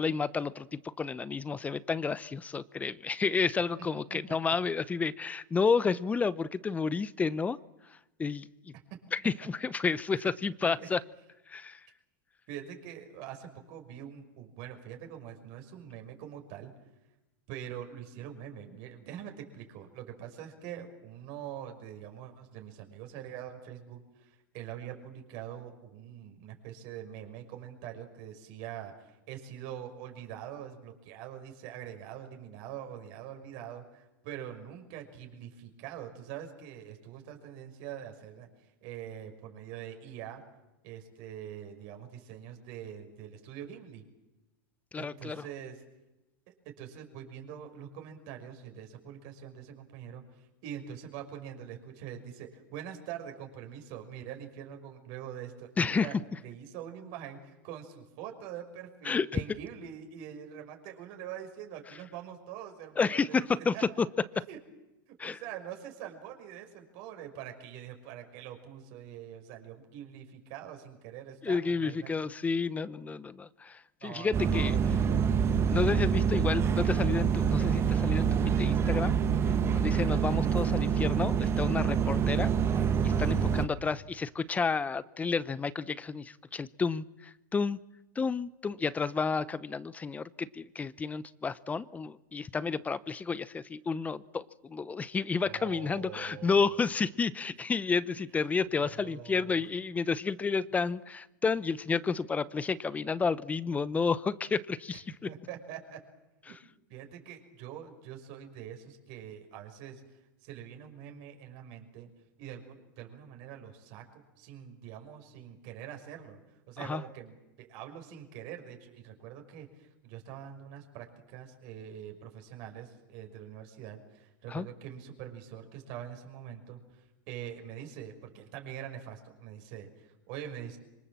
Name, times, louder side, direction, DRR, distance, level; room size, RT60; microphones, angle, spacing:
voice 1, 0.0-7.6 8.2-8.5 9.1-11.0 11.5-11.8 44.9-45.4 55.8-56.1 59.0-59.4 63.0-64.1 65.2-65.4 71.4-74.8 75.7-79.2 79.7-82.5 83.0-87.8 88.2-105.3 106.5-106.6 116.8-117.0 124.5-124.7, left 5 dB, 15° left, 18 dB, 0.8 m, -31 dB
voice 2, 10.6-10.9 12.5-16.7 17.5-40.4 40.8-44.0 45.0-45.8 46.6-56.2 56.4-63.5 63.7-63.8 64.5-64.6 65.2-72.3 74.0-75.8 76.2-76.6 83.6-83.9 95.4-96.8 98.8-99.6 105.3-106.0 106.5-106.6 106.9-110.0 110.4-112.1 112.4-116.4 116.7-130.8, right 10 dB, 50° right, 4 dB, 5.8 m, -44 dB
sound 1, 74.3-83.7, right 7 dB, 25° right, 1.5 m, -26 dB
26.0 x 24.5 x 7.6 m, 0.99 s
supercardioid pair, 135°, 11 cm